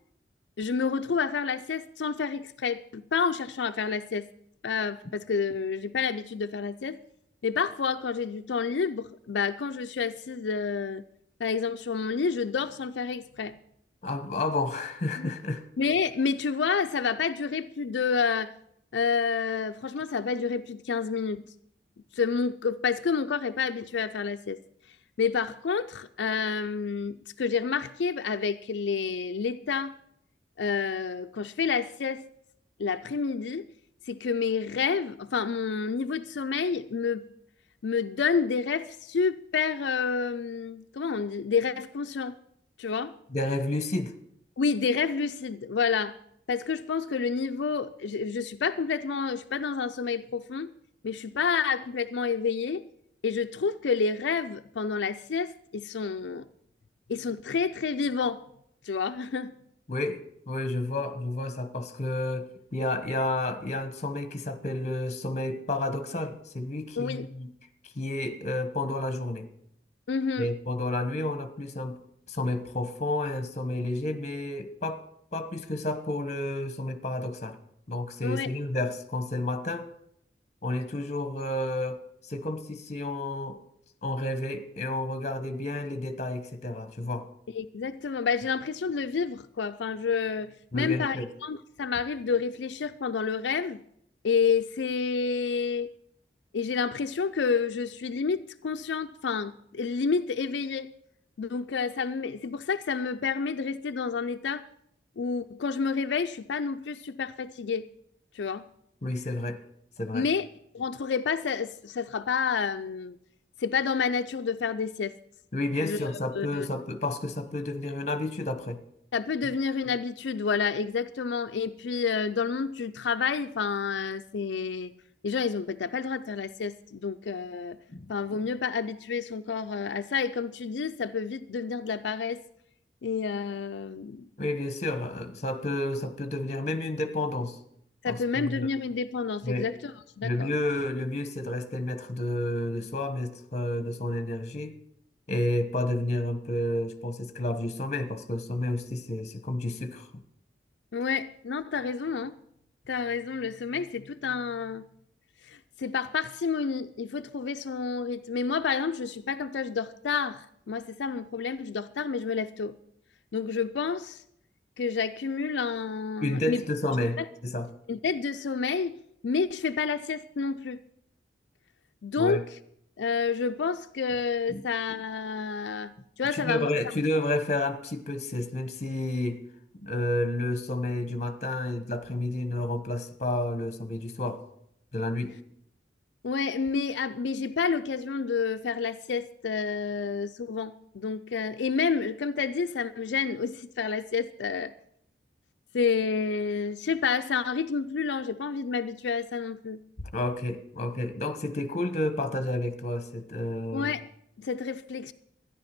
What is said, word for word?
Je me retrouve à faire la sieste sans le faire exprès. Pas en cherchant à faire la sieste, pas, parce que j'ai pas l'habitude de faire la sieste. Mais parfois, quand j'ai du temps libre, bah, quand je suis assise, euh, par exemple, sur mon lit, je dors sans le faire exprès. Ah, ah bon. Mais, mais tu vois, ça va pas durer plus de... euh, euh, franchement, ça va pas durer plus de quinze minutes. C'est mon- parce que mon corps est pas habitué à faire la sieste. Mais par contre, euh, ce que j'ai remarqué avec les, l'état, euh, quand je fais la sieste l'après-midi, c'est que mes rêves, enfin mon niveau de sommeil me, me donne des rêves super... euh, comment on dit? Des rêves conscients, tu vois? Des rêves lucides. Oui, des rêves lucides, voilà. Parce que je pense que le niveau, je, je suis pas complètement, je suis pas dans un sommeil profond, mais je suis pas complètement éveillée. Et je trouve que les rêves pendant la sieste, ils sont, ils sont très très vivants, tu vois. Oui, oui, je vois, je vois ça parce que il y a, il y a, il y a un sommeil qui s'appelle le sommeil paradoxal. C'est lui qui, Oui. qui est euh, pendant la journée. Et Mhm. pendant la nuit, on a plus un sommeil profond et un sommeil léger, mais pas, pas plus que ça pour le sommeil paradoxal. Donc, c'est c'est Ouais. l'inverse. Quand c'est le matin, on est toujours... euh, c'est comme si, si on, on rêvait et on regardait bien les détails, et cetera. Tu vois? Exactement. Bah, j'ai l'impression de le vivre, quoi. Enfin, je, Oui, même bien par sûr. exemple, ça m'arrive de réfléchir pendant le rêve et c'est, et j'ai l'impression que je suis limite consciente, enfin, limite éveillée. Donc, euh, ça me... c'est pour ça que ça me permet de rester dans un état où, quand je me réveille, je suis pas non plus super fatiguée, tu vois. Oui, c'est vrai. C'est vrai. Mais je rentrerai pas, ça, ça sera pas, euh, c'est pas dans ma nature de faire des siestes. Oui, bien Je, sûr, ça peut, ça peut, parce que ça peut devenir une habitude après. Ça peut devenir une habitude, voilà, exactement. Et puis, euh, dans le monde du travail, enfin, euh, c'est... Les gens, ils ont, t'as pas le droit de faire la sieste. Donc, euh, enfin, vaut mieux pas habituer son corps euh, à ça. Et comme tu dis, ça peut vite devenir de la paresse. Et euh, Oui, bien sûr, euh, ça peut, ça peut devenir même une dépendance. ça Parce peut que même devenir une dépendance. oui, Exactement, je suis le d'accord. mieux, le mieux, c'est de rester maître de, de soi, maître euh, de son énergie et pas devenir un peu, je pense, esclave du sommeil parce que le sommeil aussi, c'est, c'est comme du sucre. Ouais, non, t'as raison, hein. T'as raison, le sommeil, c'est tout un... C'est par parcimonie. Il faut trouver son rythme. Mais moi, par exemple, je suis pas comme toi, je dors tard. Moi, c'est ça mon problème. Je dors tard, mais je me lève tôt. Donc, je pense que j'accumule Une un... Mais dette de je fais pas sommeil, c'est ça. une tête de sommeil, mais je fais pas la sieste non plus. Ouais. Donc, euh, je pense que ça... Tu vois, Tu ça va... devrais, ça- tu devrais faire un petit peu de sieste, même si euh, le sommeil du matin et de l'après-midi ne remplace pas le sommeil du soir, de la nuit. Ouais, mais, ah, mais j'ai pas l'occasion de faire la sieste euh, souvent. Donc, euh, et même, comme tu as dit, ça me gêne aussi de faire la sieste. euh, c'est, je sais pas, c'est un rythme plus lent. J'ai pas envie de m'habituer à ça non plus. Ok, ok. Donc c'était cool de partager avec toi cette, euh, Ouais, cette réflexion.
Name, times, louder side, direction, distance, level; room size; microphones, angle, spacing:
voice 1, 0.6-4.3 4.6-7.0 7.4-11.0 11.4-13.6 15.2-15.3 15.8-18.5 18.9-21.5 22.1-24.6 25.2-29.9 30.6-32.3 32.8-33.6 34.1-37.3 37.8-42.3 42.8-43.2 44.6-46.2 46.5-50.7 51.0-52.8 53.2-56.5 57.1-58.4 58.8-59.6 67.0-67.3 70.1-70.5 78.2-78.5 87.5-93.8 94.2-95.9 96.5-100.9 101.4-104.7 105.2-107.9 108.3-108.7 110.1-110.5 110.7-113.2 113.6-115.2 115.8-116.7 119.1-124.9 125.2-127.8 128.1-132.4 133.0-134.3 138.0-139.9 140.2-140.5 150.9-152.3 152.9-154.9 155.4-162.8 163.3-164.2 164.8-166.6 167.2-167.3 167.9-169.0 169.2-170.8 172.0-172.6 173.0-176.7 186.2-194.7 195.7-199.8 203.7-204.0 204.4-205.1, left 5 dB, 85° left, 0.4 m, -29 dB
voice 2, 14.0-15.6 43.3-44.1 59.9-67.5 68.0-69.5 70.4-72.0 72.3-75.0 75.3-77.6 77.9-79.9 80.6-83.6 84.0-87.3 90.7-91.3 109.0-109.6 110.0-110.3 115.5-118.8 127.9-128.1 134.4-137.6 138.1-138.7 139.4-139.7 140.2-144.8 145.3-150.2 166.2-167.7 172.2-172.4 174.5-174.6 176.3-179.4 179.7-184.4 184.9-185.4 200.0-203.9, left 1 dB, 40° left, 1.1 m, -31 dB
13.0 x 10.5 x 5.9 m
head